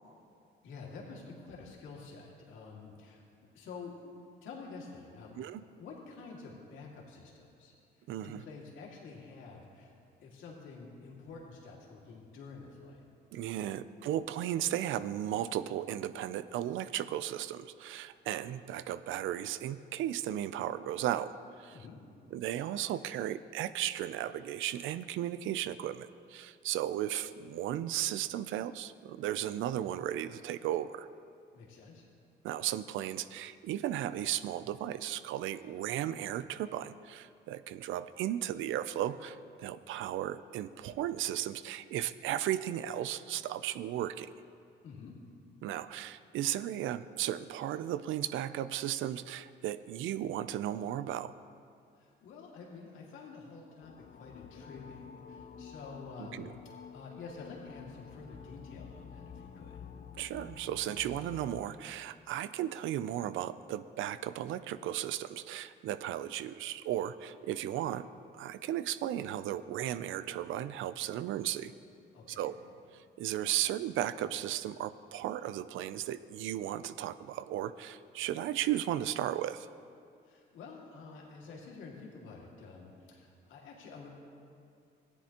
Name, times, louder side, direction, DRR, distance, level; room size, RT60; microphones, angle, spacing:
voice 1, 0.6-3.2 3.5-4.0 4.4-9.9 10.2-13.0 21.7-22.0 31.5-32.1 44.8-45.2 52.0-56.5 56.9-59.8 72.1-72.5 80.2-84.1, left 4 dB, 85° left, -3 dB, 2.2 m, -49 dB
voice 2, 5.4-5.7 8.1-8.4 13.3-21.8 22.3-31.1 32.4-44.3 45.6-51.3 56.2-56.5 60.2-68.1 68.3-71.7 72.3-72.5 72.9-79.7, right 12 dB, 80° right, 15 dB, 0.4 m, -35 dB
sound 1, 53.8-61.6, left 6 dB, 45° left, 0.6 m, -49 dB
15.0 x 10.0 x 2.9 m, 2.4 s
cardioid pair, 90°, 20 cm